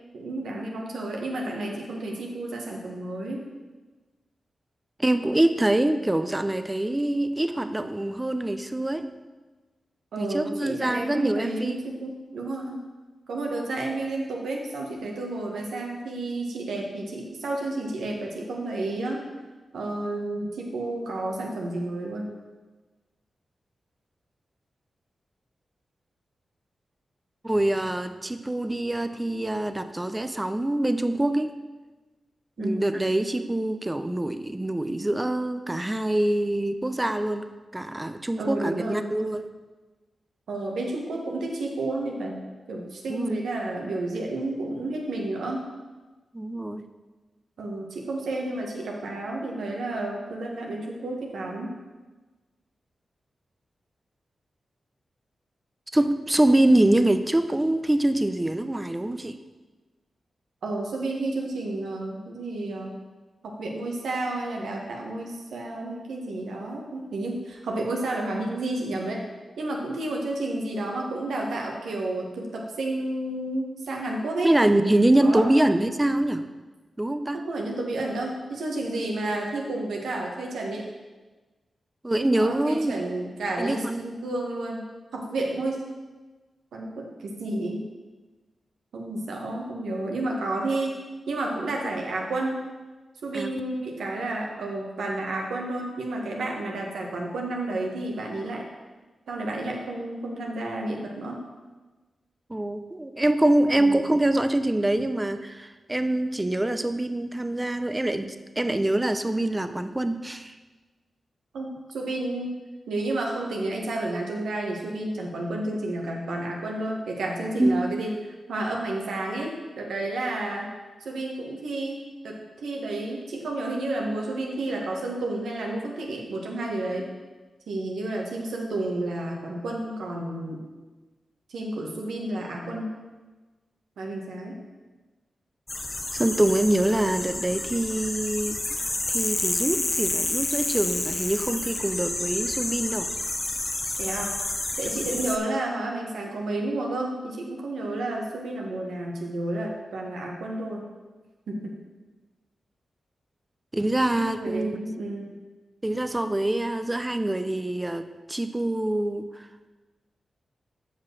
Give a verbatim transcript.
cũng đáng để mong chờ đấy. Nhưng mà dạo này chị không thấy Chipu ra sản phẩm mới. Em cũng ít thấy, kiểu dạo này thấy ít hoạt động hơn ngày xưa ấy. Ngày trước chị ra rất nhiều em vê. Đúng rồi, có một đợt ra em vê liên tục ấy. Sau chị thấy từ hồi mà sang khi chị đẹp thì chị sau chương trình chị đẹp và chị không thấy uh, Chipu có sản phẩm gì mới luôn. Hồi uh, Chipu đi uh, thi uh, đạp gió rẽ sóng bên Trung Quốc ấy. Ừ. Đợt đấy Chipu kiểu nổi nổi giữa cả hai quốc gia luôn, cả Trung Quốc ừ, cả Việt Nam luôn. Ờ, bên Trung Quốc cũng thích Chipu lắm thì phải, kiểu xinh với là biểu diễn cũng hết mình nữa. Đúng rồi. Ừ, chị không xem nhưng mà chị đọc báo thì thấy là cư dân mạng bên Trung Quốc thích lắm. Soobin hình như ngày trước cũng thi chương trình gì ở nước ngoài đúng không chị? Ờ, Soobin thi chương trình uh, cái gì uh, học viện ngôi sao hay là đào tạo ngôi sao hay cái gì đó, hình như học viện ngôi sao là Hòa Minzy chị nhầm đấy, nhưng mà cũng thi một chương trình gì đó mà cũng đào tạo kiểu thực tập sinh sang Hàn Quốc ấy. Hay là hình như nhân tố bí ẩn hay sao nhỉ? Đúng không ta? Không phải nhân tố bí ẩn đâu, cái chương trình gì mà thi cùng với cả Khay Trần ấy. Ừ, em nhớ Khay Trần cả Lê Sinh Cương luôn. Học viện ngôi quán quận cái gì không rõ, không nhớ, nhưng mà có thi, nhưng mà cũng đạt giải Á quân. Soobin à. Bị cái là ờ, toàn là Á quân thôi, nhưng mà cái bạn mà đạt giải quán quân năm đấy thì bạn ấy lại sau này bạn ấy lại không không tham gia nghệ thuật nữa. Ồ, em không em cũng không theo dõi chương trình đấy, nhưng mà em chỉ nhớ là Soobin tham gia thôi. Em lại em lại nhớ là Soobin là quán quân. Ừ, Soobin nếu như mà không tính đến anh trai vượt ngàn chông gai thì Soobin chẳng quán quân chương trình nào cả, toàn Á quân luôn. Kể cả chương trình là cái gì hòa âm ánh sáng ấy, đợt đấy là Soobin cũng thi. Đợt thi đấy chị không nhớ, hình như là mùa Soobin thi là có Sơn Tùng hay là Ngô Phước Thịnh ấy, một trong hai điều đấy. Thì hình như là team Sơn Tùng là quán quân, còn team của Soobin là Á quân hòa âm ánh sáng. Sơn Tùng em nhớ là đợt đấy thi thi thì rút thì lại rút giữa trường, và hình như không thi cùng đợt với Soobin đâu. Thế à? Thế chị cũng nhớ là hòa âm ánh sáng có mấy mùa cơ, thì chị cũng không nhớ là Soobin là mùa nào, chỉ nhớ là toàn là Á quân thôi. Tính ra ừ. tính ra so với giữa hai người thì uh, Chipu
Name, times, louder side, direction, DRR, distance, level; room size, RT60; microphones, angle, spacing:
voice 1, 0.1-3.4 10.1-12.8 13.3-19.2 19.7-22.3 32.6-32.8 38.4-39.1 40.5-42.4 42.7-45.7 47.6-51.7 60.6-62.9 63.4-69.2 69.6-74.5 75.2-75.4 77.3-80.8 82.3-84.8 85.1-85.8 86.7-87.9 88.9-91.0 91.3-92.6 93.2-98.6 99.3-101.4 103.7-104.0 111.5-112.6 112.9-118.1 118.5-120.7 121.0-127.1 127.7-130.6 131.5-132.9 134.0-134.6 144.0-144.4 144.8-150.9 151.5-151.8 154.3-155.3, right 2 dB, 85° right, 0 dB, 1.5 m, -31 dB
voice 2, 5.0-9.1 10.2-11.8 27.4-31.5 32.6-37.4 37.7-39.5 43.1-43.4 46.3-46.8 55.9-59.4 74.4-76.5 77.0-77.5 82.0-82.9 83.6-84.0 93.3-93.5 102.5-110.5 117.6-117.8 136.1-138.6 139.1-143.1 153.7-154.8 155.8-159.2, right 1 dB, 20° right, 9 dB, 0.6 m, -25 dB
sound 1, 135.7-145.4, left 2 dB, 35° left, 0.9 m, -29 dB
7.3 x 5.7 x 6.2 m, 1.2 s
cardioid pair, 45°, 0 cm